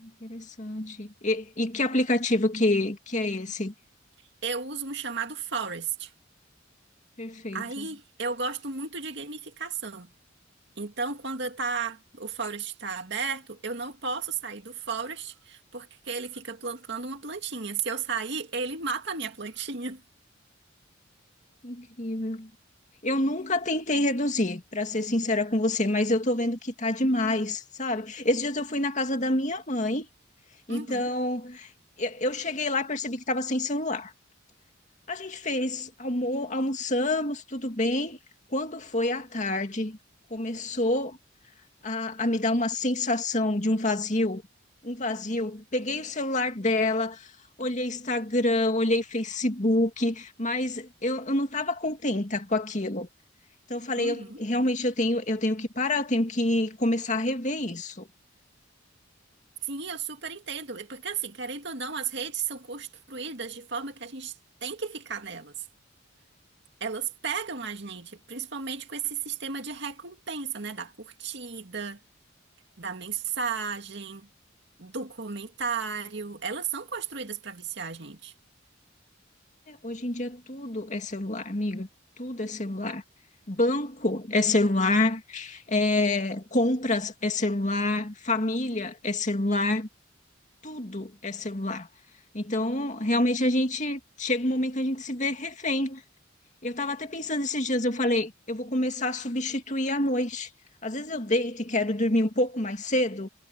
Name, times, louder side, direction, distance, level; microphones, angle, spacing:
voice 1, 0.0-3.7 7.2-7.9 21.6-22.5 23.0-30.1 30.7-31.7 32.0-34.1 35.1-38.2 38.5-40.0 40.3-41.2 41.8-44.4 44.8-47.3 47.6-53.1 53.7-58.1 79.7-81.9 82.2-83.0 83.5-89.9 90.6-91.9 92.3-96.0 96.6-100.5 100.8-103.3, left 1 dB, 40° left, 2.3 m, -27 dB
voice 2, 4.4-6.1 7.5-10.1 10.8-20.0 30.7-31.1 54.0-54.4 59.7-64.3 64.6-65.6 66.8-72.0 72.8-74.3 74.8-78.3, right 5 dB, 60° right, 2.3 m, -34 dB
head